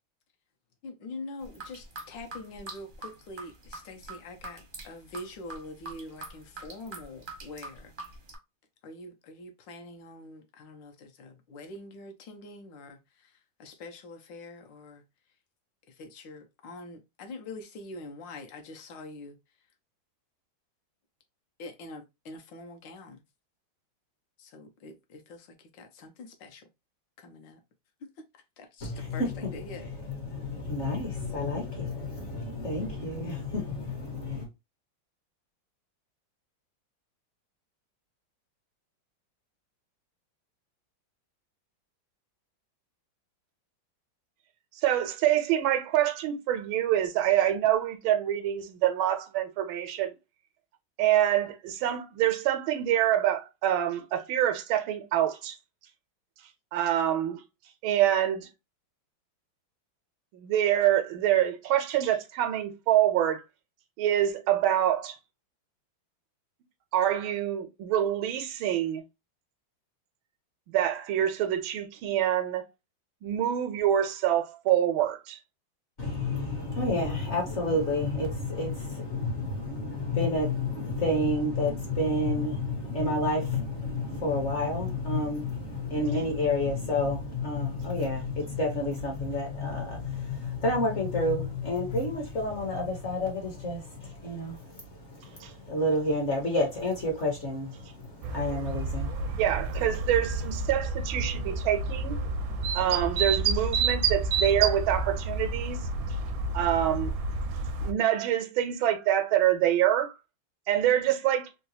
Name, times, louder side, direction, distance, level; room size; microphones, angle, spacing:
voice 1, 0.8-7.9 8.8-15.0 16.0-19.4 21.6-23.2 24.4-26.7 27.2-27.6 28.6-29.9, left 2 dB, 75° left, 1.3 m, -44 dB
sound 1, 1.4-8.4, right 3 dB, 50° right, 0.6 m, -43 dB
voice 2, 28.8-34.5 76.0-99.4, left 2 dB, 50° left, 0.9 m, -30 dB
voice 3, 44.8-50.1 51.0-55.6 56.7-57.4 57.8-58.5 60.3-63.4 64.0-65.2 66.9-69.0 70.7-72.6 73.2-75.4 95.4-95.5 99.3-102.2 102.7-105.8 106.5-107.1 107.8-110.1 110.7-111.5, right 11 dB, 90° right, 1.5 m, -26 dB
sound 2, 98.2-107.9, right 3 dB, 75° right, 1.0 m, -30 dB
3.8 x 2.3 x 2.7 m
omnidirectional pair, 2.2 m